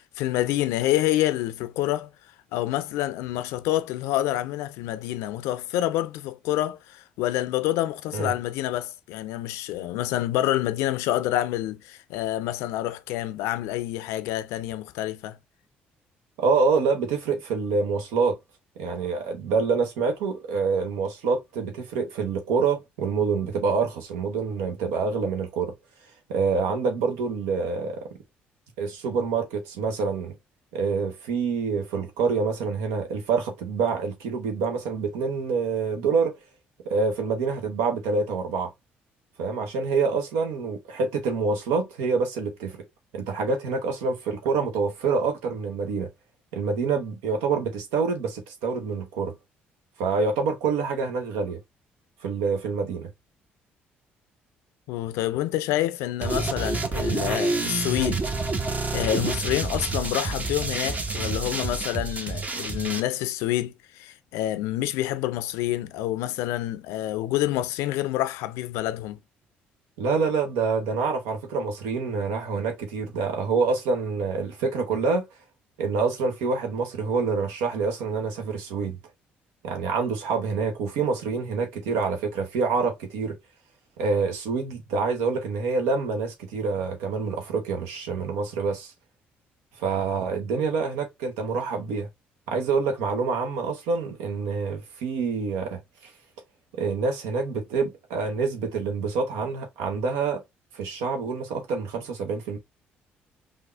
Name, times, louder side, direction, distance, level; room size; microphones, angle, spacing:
voice 1, 0.2-2.1 2.5-15.4 54.9-58.2 58.9-69.2, left 14 dB, 80° left, 0.4 m, -27 dB
voice 2, 16.4-18.4 18.8-25.7 26.3-28.0 28.8-30.3 30.7-36.3 36.9-38.7 39.4-42.8 43.1-46.1 46.5-49.3 50.0-51.6 52.2-53.1 70.0-75.2 75.8-79.0 79.6-83.3 84.0-88.9 89.8-92.1 92.5-95.8 96.8-100.4 100.7-102.6, right 4 dB, 85° right, 0.7 m, -26 dB
sound 1, 56.2-63.0, right 3 dB, 35° right, 0.8 m, -28 dB
3.5 x 2.1 x 3.3 m
supercardioid pair, 65°, 5 cm